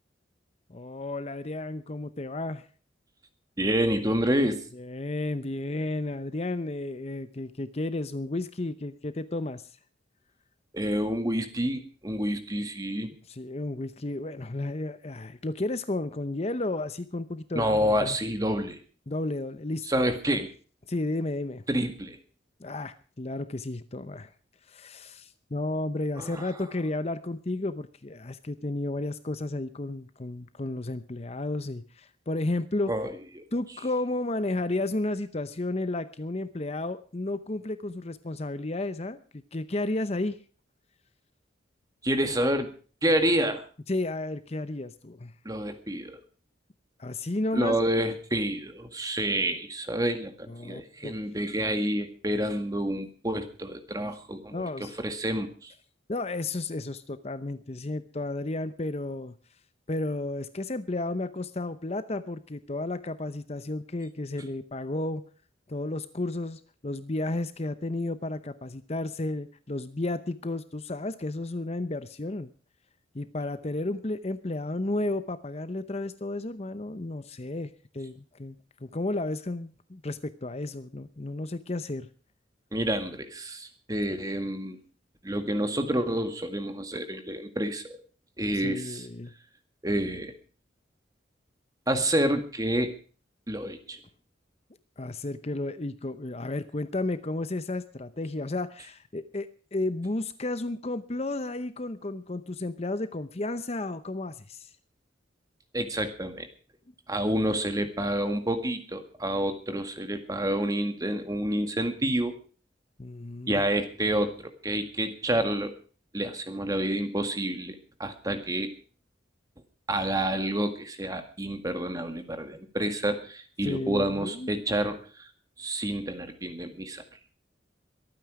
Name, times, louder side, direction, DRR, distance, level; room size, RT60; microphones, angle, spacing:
voice 1, 0.7-2.7 4.7-9.7 13.3-18.2 19.1-20.0 20.9-21.6 22.6-24.3 24.7-32.9 33.5-40.4 43.9-45.3 47.0-47.8 50.5-51.1 54.5-55.0 56.1-59.3 59.9-65.2 65.7-72.5 73.1-82.1 88.5-89.3 95.0-104.7 113.0-113.6 123.6-124.5, left 2 dB, 35° left, 12 dB, 0.8 m, -32 dB
voice 2, 3.6-4.6 10.7-13.1 17.6-18.8 19.9-20.5 21.7-22.2 26.2-26.5 32.9-33.4 42.0-42.7 43.0-43.6 45.5-46.2 47.5-55.7 82.7-84.8 85.2-88.0 88.4-89.0 89.8-90.3 91.9-92.9 93.5-94.0 105.7-106.5 107.1-112.4 113.5-115.7 116.1-118.7 119.9-125.3 125.6-127.0, right 1 dB, 20° right, 7 dB, 1.9 m, -28 dB
23.5 x 9.3 x 4.9 m, 0.39 s
head